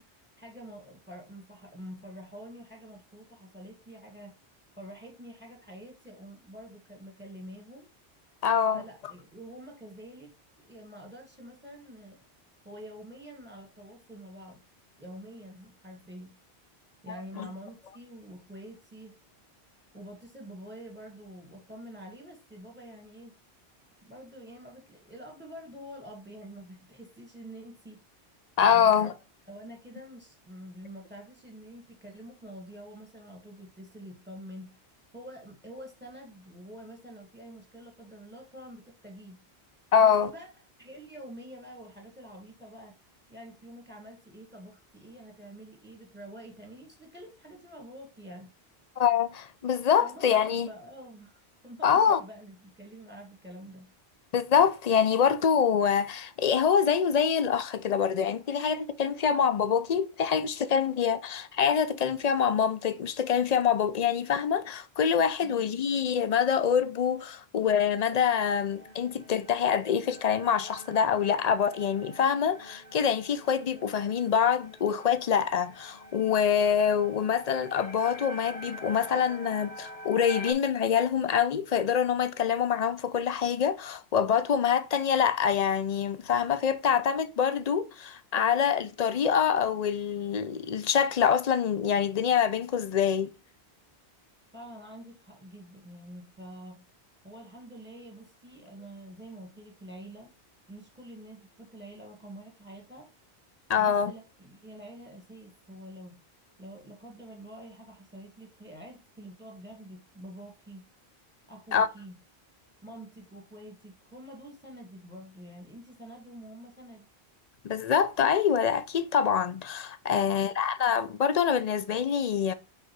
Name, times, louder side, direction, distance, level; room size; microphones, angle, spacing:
voice 1, 0.0-4.3 4.8-7.9 8.7-12.2 12.6-14.6 15.0-16.4 17.0-19.2 19.9-23.3 24.0-28.0 28.7-29.1 29.5-34.8 35.1-39.4 40.0-40.5 40.8-42.9 43.3-48.5 50.0-53.9 65.4-65.7 94.5-96.8 97.2-100.3 100.7-103.1 103.8-106.2 106.6-110.8 111.5-112.2 112.8-117.1, equal, 10° right, 1.8 m, -47 dB
voice 2, 8.4-8.8 17.4-17.5 28.6-29.1 39.9-40.3 49.0-50.7 51.8-52.2 54.3-93.3 103.7-104.1 111.7-111.9 117.6-122.5, left 7 dB, 50° left, 0.5 m, -25 dB
sound 1, 68.3-80.5, equal, 75° left, 2.2 m, -45 dB
5.2 x 3.9 x 4.6 m
omnidirectional pair, 1.1 m